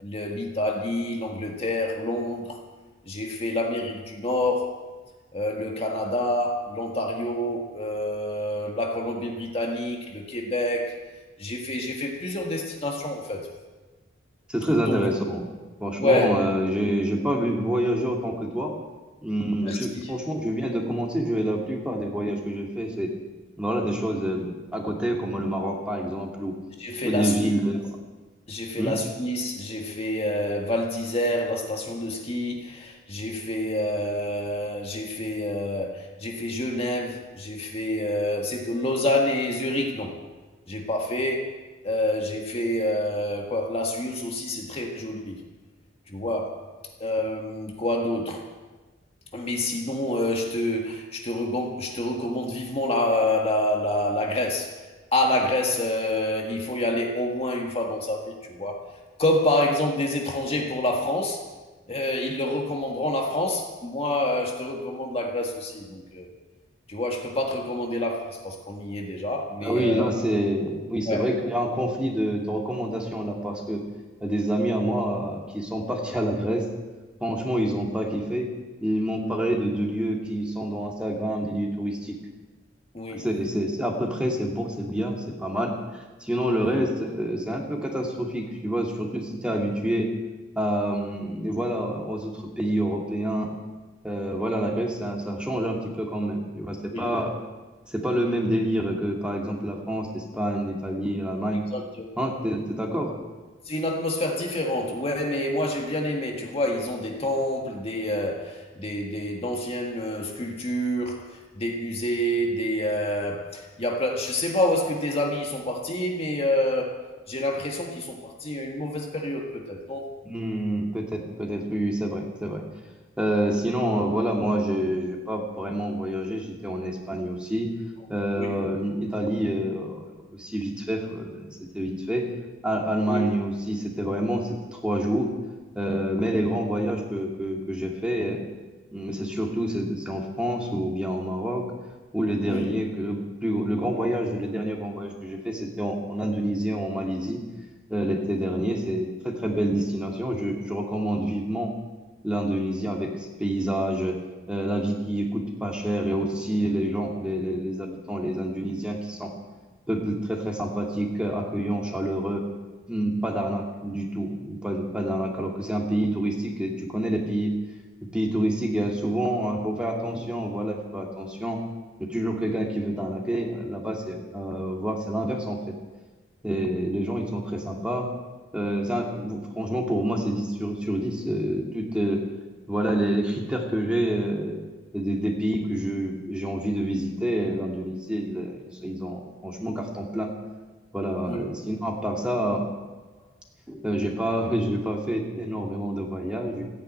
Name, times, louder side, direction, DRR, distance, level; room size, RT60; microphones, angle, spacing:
voice 1, 0.0-2.6 3.0-4.8 5.3-11.0 11.4-13.5 14.7-15.1 16.0-16.4 19.6-20.1 26.8-27.5 28.5-40.2 40.7-41.6 41.8-45.4 46.1-46.6 47.0-48.5 49.3-54.7 55.1-58.8 59.2-61.5 61.9-66.3 66.9-70.1 71.1-71.3 82.9-83.3 86.6-86.9 96.9-97.1 101.7-102.3 103.7-117.0 117.3-120.1 128.3-128.6 133.0-133.3 142.4-142.7 191.3-191.4, left 1 dB, 30° left, 1 dB, 1.7 m, -27 dB
voice 2, 14.5-15.5 15.8-18.7 19.2-23.1 23.6-26.5 27.0-27.9 28.8-29.0 69.6-73.8 74.2-76.6 77.2-78.5 78.8-82.2 83.2-90.1 90.6-93.5 94.0-97.3 97.9-101.6 102.2-103.1 120.2-122.6 123.2-127.7 128.1-132.3 132.6-135.3 135.8-138.4 138.9-141.7 142.1-147.4 147.9-151.7 152.2-154.2 154.5-159.3 159.9-162.4 162.9-167.5 168.0-171.6 172.0-175.7 176.4-178.1 178.5-182.2 182.7-184.6 184.9-190.3 190.9-192.7 193.7-196.6, right 1 dB, 5° right, 0 dB, 2.3 m, -27 dB
15.0 x 10.5 x 8.9 m, 1.2 s
head